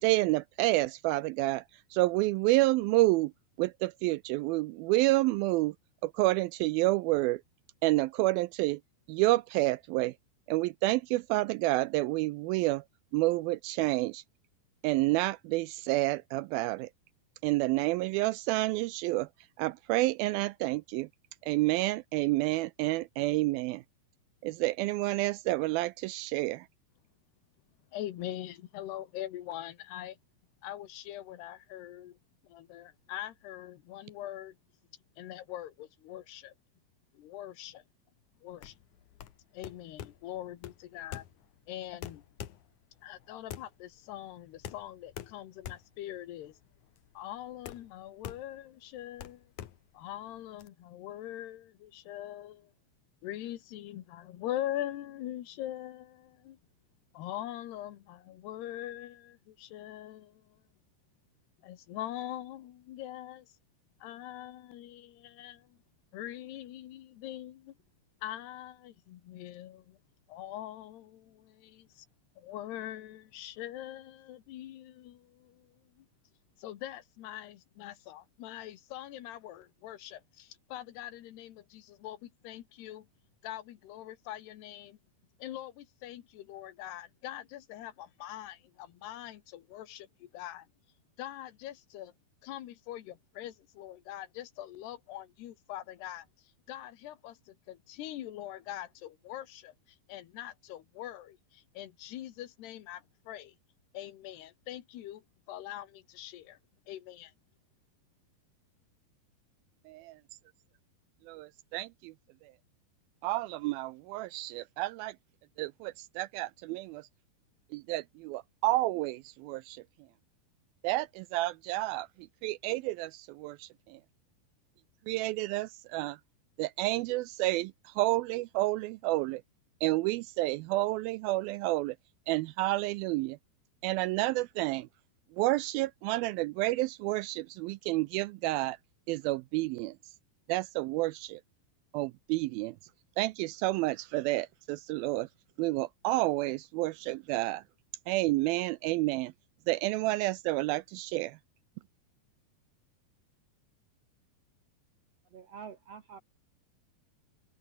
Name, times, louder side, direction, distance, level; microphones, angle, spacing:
voice 1, 0.0-3.3 3.6-5.8 6.0-7.4 7.8-8.8 9.1-10.2 10.5-12.9 13.1-14.2 14.8-16.9 17.4-19.3 19.6-21.1 21.4-23.8 24.4-26.7 109.9-110.2 111.2-112.1 112.4-112.5 113.2-115.2 115.6-117.1 117.7-120.1 120.8-124.0 125.1-126.2 126.6-129.4 129.8-132.0 132.3-133.4 133.8-134.9 135.3-138.8 139.1-140.1 140.5-141.4 141.9-142.8 143.2-145.3 145.6-147.6 148.1-149.3 149.7-151.4, right 19 dB, 80° right, 2.2 m, -29 dB
voice 2, 27.9-30.2 30.6-32.2 32.4-34.6 35.2-36.5 37.1-37.8 38.4-38.8 39.5-41.3 41.7-42.2 43.0-46.6 47.2-49.5 49.9-52.7 53.2-56.6 57.1-60.6 61.6-63.5 64.0-65.8 66.1-67.8 68.2-70.0 70.3-72.1 72.4-76.1 76.6-83.1 83.4-85.0 85.4-90.7 91.2-92.1 92.4-96.3 96.7-99.7 100.1-103.6 103.9-106.6 106.9-107.3, left 13 dB, 90° left, 3.6 m, -43 dB
sound 1, 38.5-50.7, left 11 dB, 60° left, 2.5 m, -46 dB
voice 3, 155.3-156.2, right 7 dB, 65° right, 1.6 m, -46 dB
omnidirectional pair, 4.6 m